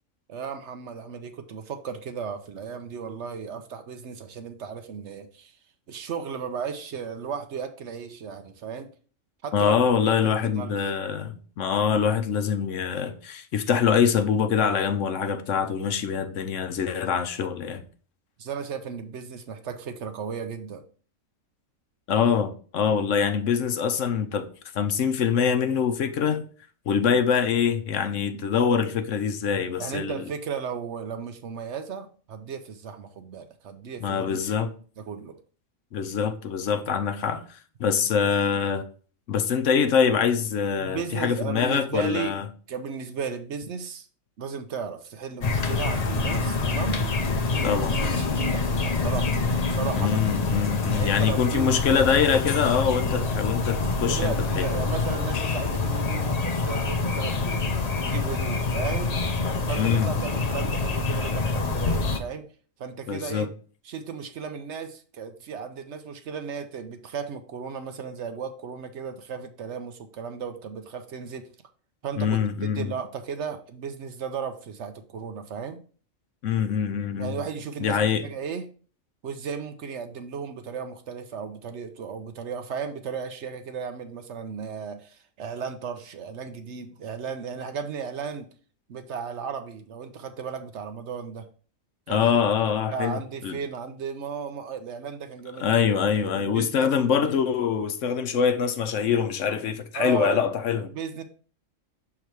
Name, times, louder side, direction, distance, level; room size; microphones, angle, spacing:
voice 1, 0.3-5.5 5.9-8.9 9.4-10.7 18.4-20.8 29.8-34.4 35.0-35.4 40.8-42.4 42.7-44.1 44.4-47.1 47.8-49.4 49.7-50.2 50.9-52.0 54.1-59.1 59.7-62.5 62.8-63.5 63.8-71.5 72.0-72.4 72.7-75.8 77.2-78.7 79.2-88.5 88.9-91.5 92.1-92.5 92.9-95.8 96.3-96.9 99.9-100.4 100.9-101.2, right 6 dB, 65° right, 0.9 m, -35 dB
voice 2, 9.5-17.8 22.1-24.5 24.7-26.4 26.9-30.2 34.0-34.7 35.9-38.8 39.3-42.5 47.6-48.1 50.0-54.7 59.8-60.2 63.1-63.5 72.2-72.9 76.4-77.4 77.8-78.2 92.1-93.6 95.6-100.9, left 7 dB, 70° left, 1.0 m, -24 dB
sound 1, 45.4-62.2, left 3 dB, 40° left, 0.6 m, -26 dB
sound 2, 45.6-54.6, right 1 dB, 15° left, 1.2 m, -48 dB
6.7 x 3.6 x 4.5 m
omnidirectional pair, 1.4 m